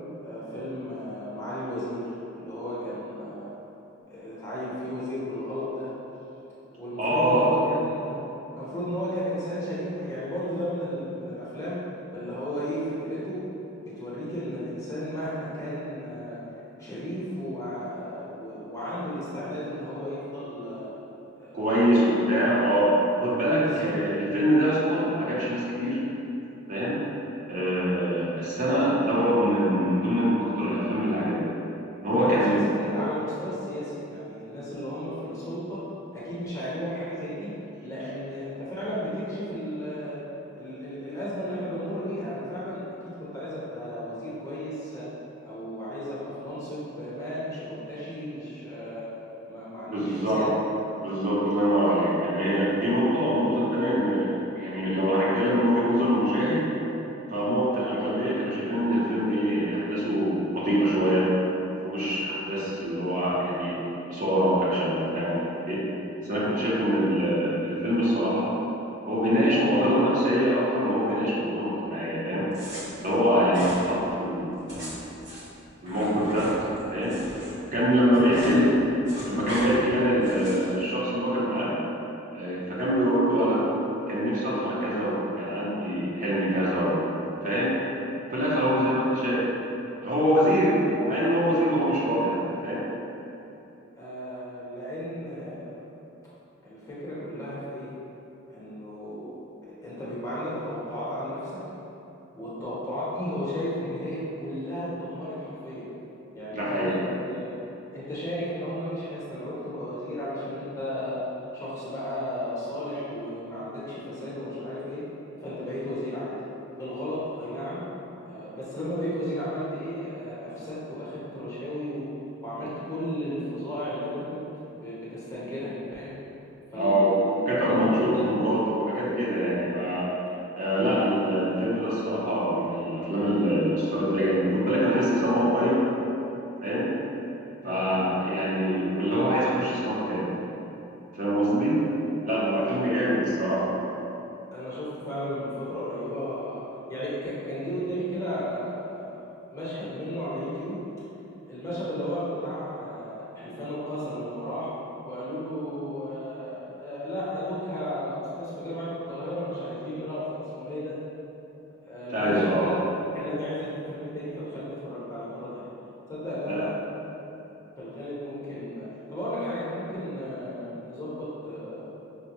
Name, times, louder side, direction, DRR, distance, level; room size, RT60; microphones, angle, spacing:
voice 1, 0.2-3.5 4.1-5.9 6.8-8.2 8.5-11.8 12.1-13.4 13.8-16.4 16.8-20.9 21.4-21.7 21.9-22.2 23.6-23.9 32.1-35.8 36.1-37.5 37.8-40.2 40.6-45.1 45.4-49.1 49.5-50.5 73.3-73.6 78.2-78.6 82.8-83.0 88.6-88.9 94.0-95.7 96.6-97.9 98.5-99.3 99.6-101.6 102.3-105.9 106.3-107.5 107.9-111.2 111.5-115.0 115.4-116.3 116.7-117.8 118.2-122.1 122.4-124.4 124.7-126.1 126.7-128.3 137.6-137.9 141.7-141.8 142.5-143.1 144.5-146.6 146.9-150.8 151.5-154.7 155.0-161.0 161.8-162.8 163.1-165.7 166.1-167.0 167.8-171.9, equal, 15° left, -9 dB, 0.8 m, -34 dB
voice 2, 7.0-7.5 21.5-26.0 26.7-27.0 27.5-31.4 32.0-32.6 49.8-50.5 51.0-56.6 57.3-61.3 61.7-63.8 64.1-65.8 66.2-68.5 69.0-72.5 73.0-75.0 75.8-76.6 76.9-77.2 77.6-78.7 79.2-81.8 82.3-83.7 84.1-87.0 87.4-87.8 88.3-89.5 90.0-92.9 106.5-106.9 126.7-130.1 130.6-135.8 136.6-137.0 137.6-140.3 141.1-141.8 142.2-143.7 162.1-162.7 166.5-166.6, equal, 40° right, -7 dB, 0.7 m, -24 dB
sound 1, 72.5-72.8 73.5-73.8 74.5-77.5 77.8-78.5 78.8-79.6 80.2-80.7, equal, 65° right, 1.3 m, -38 dB
5.6 x 2.2 x 2.9 m, 2.9 s
head